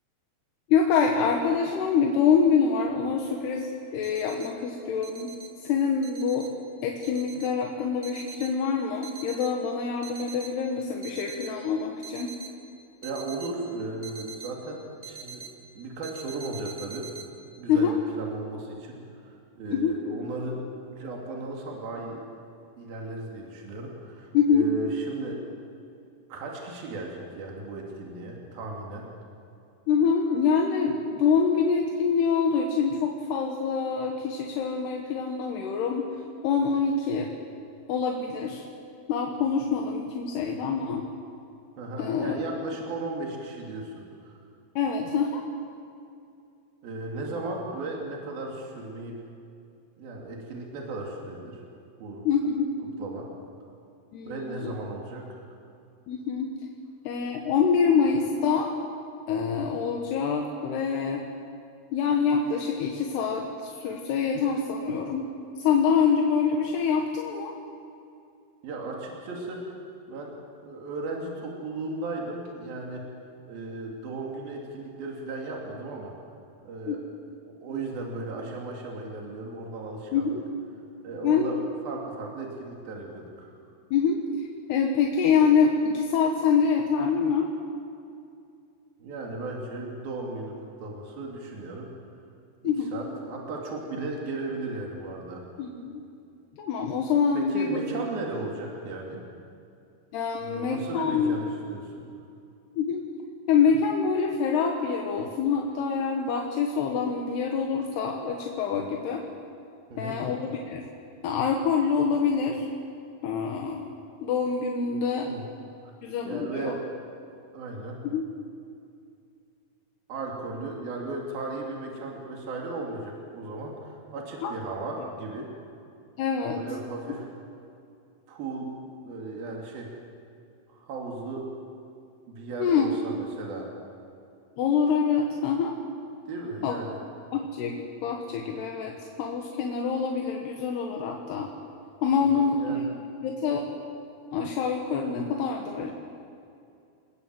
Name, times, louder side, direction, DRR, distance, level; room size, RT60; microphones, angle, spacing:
voice 1, 0.7-5.3 5.6-6.5 6.8-12.3 17.7-17.9 19.7-19.9 24.3-24.7 29.9-36.2 36.4-37.3 37.9-38.7 39.1-41.1 42.0-42.5 44.8-45.4 52.3-52.7 54.1-54.7 56.1-56.5 57.1-58.7 59.3-61.3 61.9-65.3 65.6-67.5 76.9-77.0 80.1-80.4 81.2-81.5 83.9-87.5 92.6-92.9 95.6-96.0 96.6-97.8 100.1-101.4 102.8-103.0 103.5-109.2 110.0-110.9 111.2-112.7 113.2-113.9 114.2-115.3 116.0-116.7 118.0-118.2 124.4-124.5 126.2-126.6 132.6-132.9 134.6-135.7 136.6-136.8 137.3-141.5 142.0-142.8 143.2-143.7 144.3-145.9, left 6 dB, 80° left, 1 dB, 3.6 m, -25 dB
sound 1, 4.0-4.5 5.0-5.5 6.0-6.5 7.0-7.5 8.0-8.5 9.0-9.5 10.0-10.5 11.0-11.5 12.0-12.5 13.0-13.5 14.0-14.5 15.0-15.5 16.0-17.2, right 5 dB, 10° right, 1.9 m, -42 dB
voice 2, 13.0-15.5 15.7-17.1 17.6-20.6 20.9-22.2 22.8-25.4 26.3-29.1 41.8-44.4 46.8-49.2 50.0-51.7 52.0-52.3 53.0-53.3 54.2-55.3 68.6-69.8 70.1-73.1 73.5-76.1 76.6-77.0 77.4-80.4 81.0-83.6 89.0-91.9 92.6-95.7 97.3-99.2 100.4-102.0 109.9-110.2 115.2-115.4 116.2-116.9 117.5-118.0 120.1-125.5 126.5-127.3 128.3-128.7 129.0-129.9 130.7-131.5 132.3-133.7 136.3-137.0 142.2-142.8, right 2 dB, 65° right, 0 dB, 4.5 m, -36 dB
28.0 x 20.5 x 7.7 m, 2.4 s
omnidirectional pair, 4.6 m